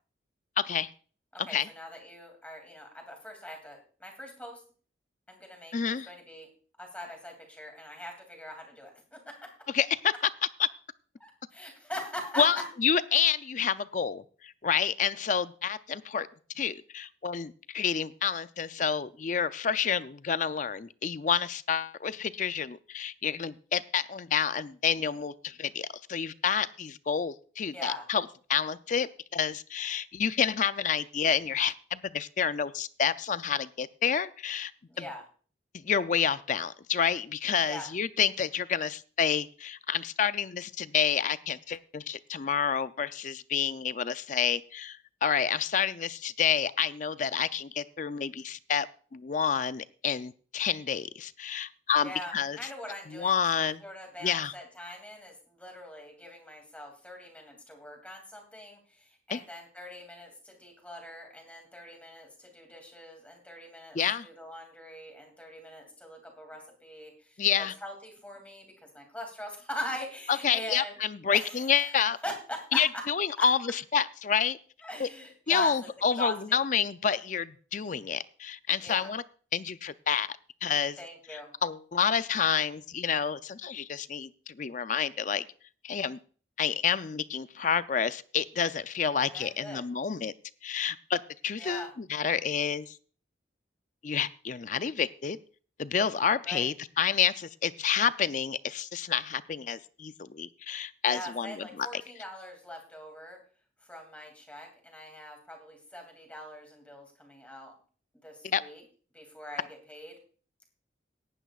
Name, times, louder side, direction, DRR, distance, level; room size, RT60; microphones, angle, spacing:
voice 1, 0.6-0.9 1.4-1.7 5.7-6.1 9.7-10.1 10.6-10.7 12.4-16.3 16.6-34.7 35.0-35.1 35.7-48.9 49.1-52.6 53.1-53.8 54.2-54.5 59.3-59.4 64.0-64.3 67.4-67.7 70.4-72.2 72.7-74.6 75.0-75.1 75.5-79.2 79.5-80.3 80.6-81.0 81.3-85.4 85.8-86.2 86.6-90.3 90.6-93.0 94.0-95.4 95.8-101.9 108.4-108.6, left 7 dB, 40° left, 15 dB, 0.4 m, -29 dB
voice 2, 1.3-4.6 5.3-6.5 6.8-9.5 11.2-12.6 27.7-28.0 34.9-35.2 37.6-37.9 52.0-70.9 71.3-73.0 73.4-73.5 74.8-76.6 78.8-79.1 81.0-81.5 89.2-89.8 91.6-91.9 96.5-96.7 101.0-103.4 103.8-107.7 108.2-108.8 109.1-110.2, left 1 dB, 5° left, 2 dB, 2.5 m, -42 dB
17.5 x 12.0 x 2.4 m, 0.41 s
head